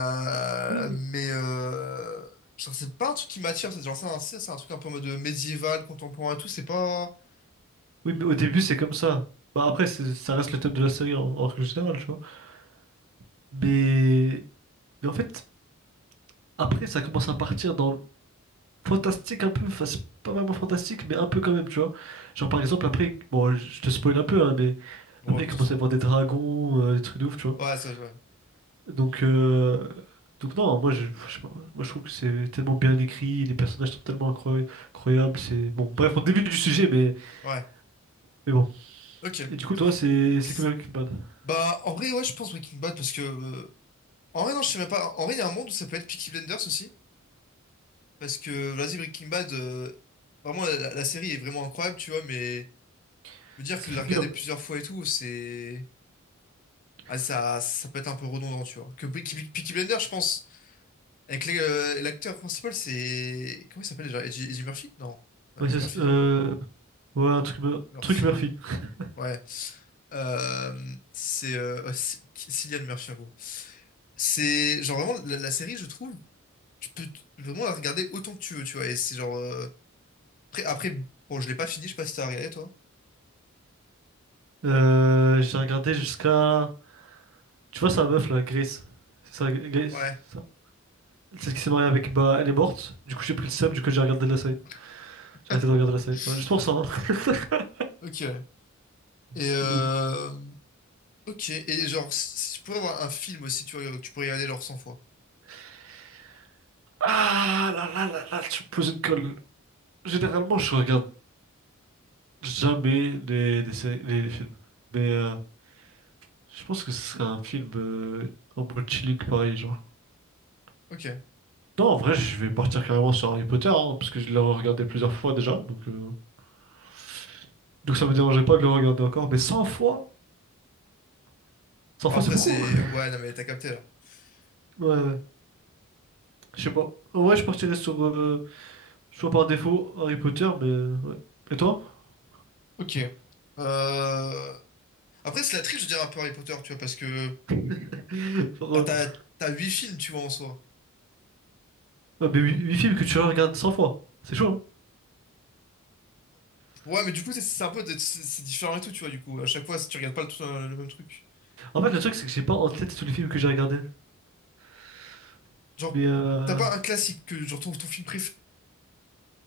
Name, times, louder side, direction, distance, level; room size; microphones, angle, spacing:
voice 1, 0.0-2.3 2.6-7.1 25.2-25.7 27.6-28.2 37.4-37.6 39.2-39.5 40.4-40.6 41.4-43.7 44.3-46.9 48.2-49.9 50.4-52.6 53.6-55.8 57.1-60.6 61.3-65.2 65.6-66.0 67.9-68.3 69.2-69.8 70.1-73.8 74.2-76.2 77.0-77.1 77.4-79.7 80.5-81.0 81.3-82.7 89.9-90.1 95.5-95.6 96.1-96.5 98.0-98.4 99.3-100.6 101.3-105.0 120.9-121.2 132.1-134.3 142.8-143.1 143.6-144.6 145.2-147.3 148.7-149.1 149.4-150.6 156.9-161.2 165.8-166.0 166.5-168.3, left 5 dB, 40° left, 0.4 m, -31 dB
voice 2, 8.0-9.2 9.6-12.5 13.5-14.4 15.0-15.2 16.6-18.0 18.8-20.0 20.2-27.6 28.9-29.9 30.5-37.5 38.5-39.1 39.5-41.2 53.2-53.4 65.6-66.5 67.1-69.1 84.6-86.7 87.7-88.8 89.3-90.0 91.3-97.6 99.6-99.8 105.5-106.3 107.0-109.3 110.0-111.0 112.4-114.5 114.9-115.4 116.5-118.3 118.6-119.8 121.8-126.1 126.9-127.5 127.8-130.0 132.0-133.0 134.8-135.2 136.6-136.9 137.1-141.2 141.6-141.9 147.5-148.9 152.2-153.9 154.2-154.6 161.6-163.8 164.8-165.2 165.9-166.7, right 3 dB, 70° right, 0.5 m, -25 dB
2.6 x 2.5 x 4.0 m
head